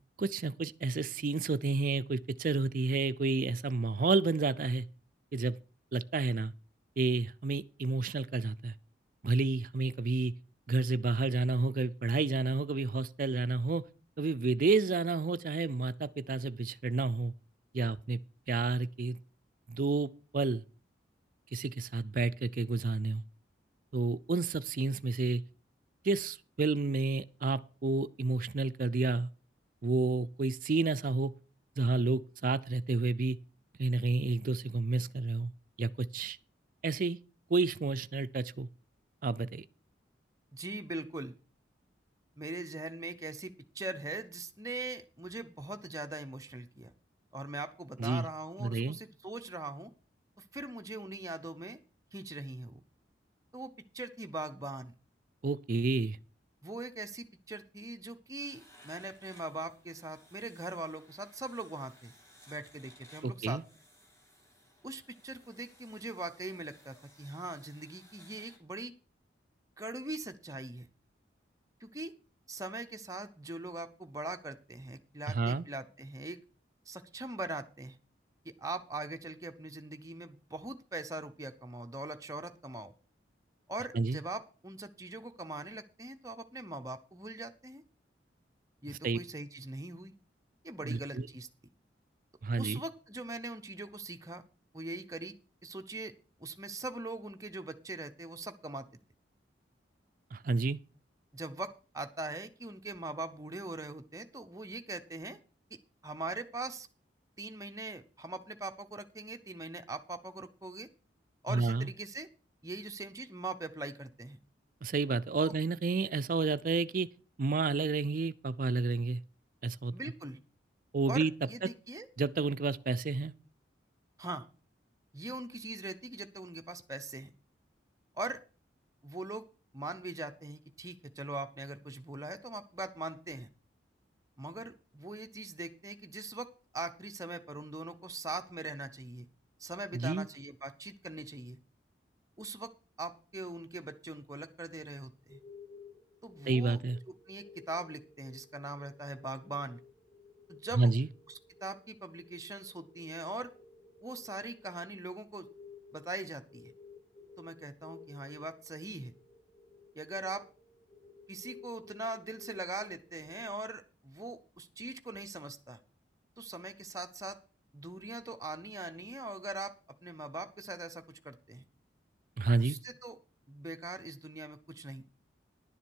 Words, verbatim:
कुछ ना कुछ ऐसे सीन्स होते हैं, कोई पिक्चर होती है, कोई ऐसा माहौल बन जाता है कि जब लगता है ना कि हमें इमोशनल कर जाता है। भले ही हमें कभी घर से बाहर जाना हो, कभी पढ़ाई जाना हो, कभी हॉस्टल जाना हो, कभी विदेश जाना हो, चाहे माता-पिता से बिछड़ना हो या अपने प्यार के दो पल किसी के साथ बैठ कर के गुज़ारने हों। तो उन सब सीन्स में से किस फ़िल्म ने आपको इमोशनल कर दिया? वो कोई सीन ऐसा हो जहाँ लोग साथ रहते हुए भी कहीं न कहीं एक-दूसरे को मिस कर रहे हों या कुछ ऐसे ही कोई इमोशनल टच हो? आप बताइए। जी, बिल्कुल। मेरे ज़हन में एक ऐसी पिक्चर है जिसने मुझे बहुत ज़्यादा इमोशनल किया और मैं आपको जी, बता रहा हूँ और उसको बताइए। सिर्फ़ सोच रहा हूँ, तो फिर मुझे उन्हीं यादों में खींच रही हैं वो। तो वो पिक्चर थी बागबान। ओके। वो एक ऐसी पिक्चर थी जो कि मैंने अपने माँ-बाप के साथ, मेरे घर वालों के साथ, सब लोग वहाँ थे, बैठ के देखे थे हम लोग ओके। साथ में। उस पिक्चर को देख के मुझे वाक़ई में लगता था कि हाँ, ज़िंदगी की ये एक बड़ी कड़वी सच्चाई है। क्योंकि समय के साथ जो लोग आपको बड़ा करते हैं, हाँ, खिलाते-पिलाते हैं, एक सक्षम बनाते हैं कि आप आगे चल के अपनी ज़िंदगी में बहुत पैसा-रुपया कमाओ, दौलत-शोहरत कमाओ और हाँ जी, जब आप उन सब चीज़ों को कमाने लगते हैं, तो आप अपने माँ-बाप को भूल जाते हैं। ये तो सही कोई सही चीज़ नहीं हुई, ये बड़ी गलत बिल्कुल। चीज़ थी। तो हाँ उस जी, वक़्त जो मैंने उन चीज़ों को सीखा, वो यही करी कि सोचिए उसमें सब लोग, उनके जो बच्चे रहते, वो सब कमाते थे। हाँ जी, जब वक़्त आता है कि उनके माँ-बाप बूढ़े हो रहे होते हैं, तो वो ये कहते हैं कि हमारे पास तीन महीने हम अपने पापा को रखेंगे, तीन महीने आप पापा को रखोगे और इसी हाँ। तरीके से यही जो सेम चीज़ माँ पे अप्लाई करते हैं। सही बात है और तो कहीं न कहीं ऐसा हो जाता है कि माँ अलग रहेंगी, पापा अलग रहेंगे, ऐसा होता है। बिल्कुल। वो और भी तब ये तक देखिए, जब तक उनके पास पैसे हैं। हाँ, ये उनकी चीज़ रहती है कि जब तक उनके पास पैसे हैं और वो लोग मान भी जाते हैं कि ठीक है, चलो आपने अगर कुछ बोला है तो हम आपकी बात मानते हैं। मगर वो ये चीज़ देखते हैं कि जिस वक़्त आखिरी समय पर उन दोनों को साथ में रहना चाहिए, समय जी, बिताना चाहिए, बातचीत करनी चाहिए, उस वक़्त आपके उनके बच्चे उनको अलग कर दे रहे होते हैं। तो सही बात वो है। जो अपनी एक किताब लिखते हैं जिसका नाम रहता है बागबान, तो जब हाँ जी, उस किताब की पब्लिकेशंस होती हैं और वो सारी कहानी लोगों को बताई जाती है, तो मैं कहता हूँ कि हाँ, ये बात सही है कि अगर आप किसी को उतना दिल से लगा लेते हैं और वो उस चीज़ को नहीं समझता, तो समय के साथ-साथ दूरियाँ तो आनी आनी है और अगर आप अपने माँ-बाप के साथ ऐसा कुछ करते हैं, हाँ जी। उससे तो बेकार इस दुनिया में कुछ नहीं।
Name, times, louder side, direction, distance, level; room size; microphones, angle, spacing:
voice 1, 0.2-4.9 5.3-5.6 5.9-6.5 7.0-8.7 9.2-10.3 10.7-13.8 14.2-17.3 17.7-18.2 18.5-19.2 19.7-20.6 21.5-23.2 23.9-25.4 26.0-29.3 29.8-31.3 31.8-33.4 33.8-35.5 35.8-36.4 36.8-37.2 37.5-38.7 39.2-39.6 48.0-48.2 48.6-49.0 55.4-56.2 63.2-63.6 75.3-75.7 83.9-84.2 89.0-89.2 90.8-91.2 92.4-92.8 100.3-100.8 111.5-111.9 114.8-117.1 117.4-119.2 119.6-119.9 120.9-121.3 121.6-121.7 122.2-123.3 139.9-140.3 146.5-147.0 150.8-151.1 172.4-172.8, right 3 dB, 45° right, 0.4 m, -30 dB
voice 2, 40.5-41.3 42.4-46.9 47.3-49.9 50.4-51.8 52.1-52.8 53.5-54.9 56.6-62.1 62.5-63.6 64.8-68.9 69.8-70.9 71.8-72.1 72.5-76.4 76.9-78.0 78.4-82.9 83.7-87.8 88.8-90.1 90.6-91.5 92.6-94.4 94.7-95.3 95.6-98.9 101.3-105.4 105.7-106.9 107.4-110.9 111.4-112.3 112.6-114.4 115.4-115.5 119.9-120.4 121.1-122.1 124.2-124.5 125.1-127.3 128.2-128.4 129.0-129.5 129.7-133.5 134.4-139.3 139.6-141.6 142.4-142.7 143.0-145.4 146.2-146.8 147.1-149.8 150.5-150.9 151.3-153.5 154.0-155.5 155.9-156.7 157.4-159.1 159.9-160.4 161.3-165.8 166.4-167.4 167.7-169.7 170.0-171.7 172.6-173.2 173.5-175.0, right 2 dB, 20° right, 0.8 m, -41 dB
sound 1, 58.3-68.6, equal, 15° left, 3.3 m, -60 dB
sound 2, 145.3-163.5, left 4 dB, 45° left, 5.2 m, -56 dB
11.5 x 7.1 x 6.2 m
head